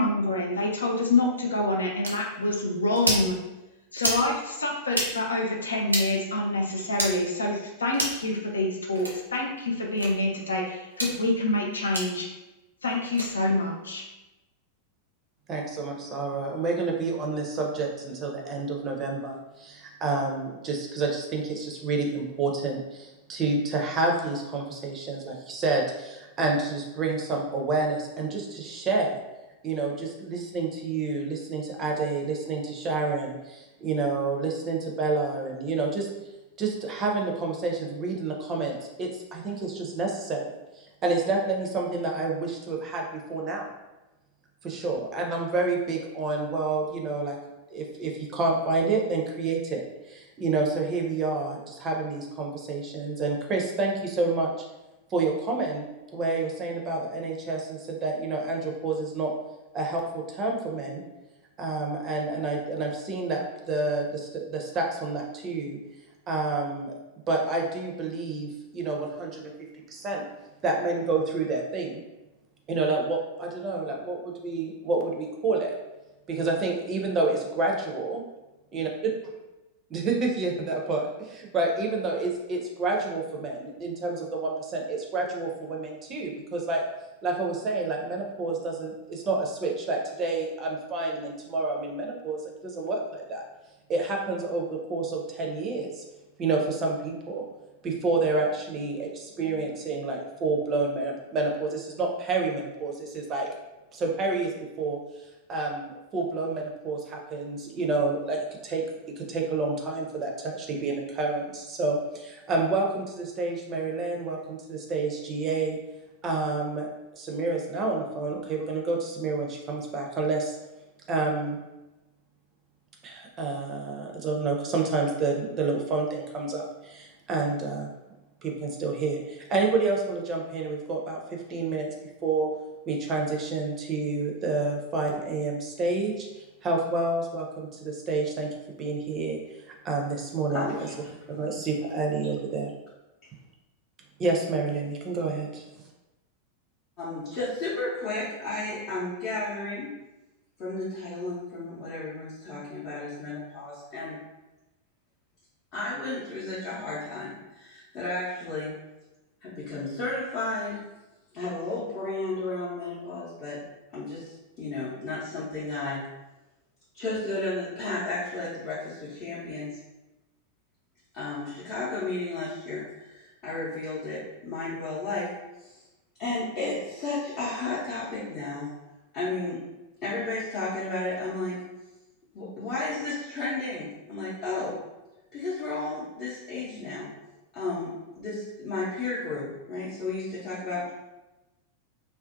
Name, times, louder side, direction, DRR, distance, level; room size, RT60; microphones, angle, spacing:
voice 1, 0.0-3.4 3.9-12.3 12.8-14.1, left 2 dB, 75° left, 1 dB, 0.3 m, -26 dB
sound 1, 2.0-2.1 3.0-3.2 4.0-4.2 4.9-5.1 5.9-6.1 6.9-7.1 7.9-8.2 9.0-9.1 10.0-10.1 10.9-11.1 11.9-12.1 13.1-13.3, right 1 dB, 80° right, 0.4 m, -28 dB
voice 2, 15.5-29.2 29.6-36.1 36.6-43.7 44.6-47.4 47.7-54.5 55.1-55.8 56.1-59.3 59.7-61.0 61.6-65.8 66.3-66.9 67.3-69.5 69.9-70.2 70.6-72.0 72.7-75.8 76.3-78.2 78.7-78.9 79.9-86.8 87.2-93.4 93.9-96.0 96.4-97.5 97.8-103.5 103.9-105.0 105.5-108.8 109.2-115.8 116.2-116.9 117.1-120.6 121.1-121.6 123.0-127.9 128.4-132.5 132.9-139.4 139.8-140.7 141.4-142.7 144.2-145.7, right 3 dB, 30° right, 0 dB, 0.5 m, -29 dB
voice 3, 140.5-141.0 147.0-149.9 150.6-154.2 155.7-158.7 159.4-160.8 161.3-163.6 163.9-166.0 166.9-169.8 171.1-175.3 175.6-175.8 176.2-178.7 179.1-179.6 180.0-181.6 182.3-184.7 185.3-187.1 187.5-190.8, left 2 dB, 35° left, -9 dB, 0.7 m, -33 dB
2.4 x 2.1 x 2.5 m, 1.0 s
figure-of-eight pair, 90°, 0 cm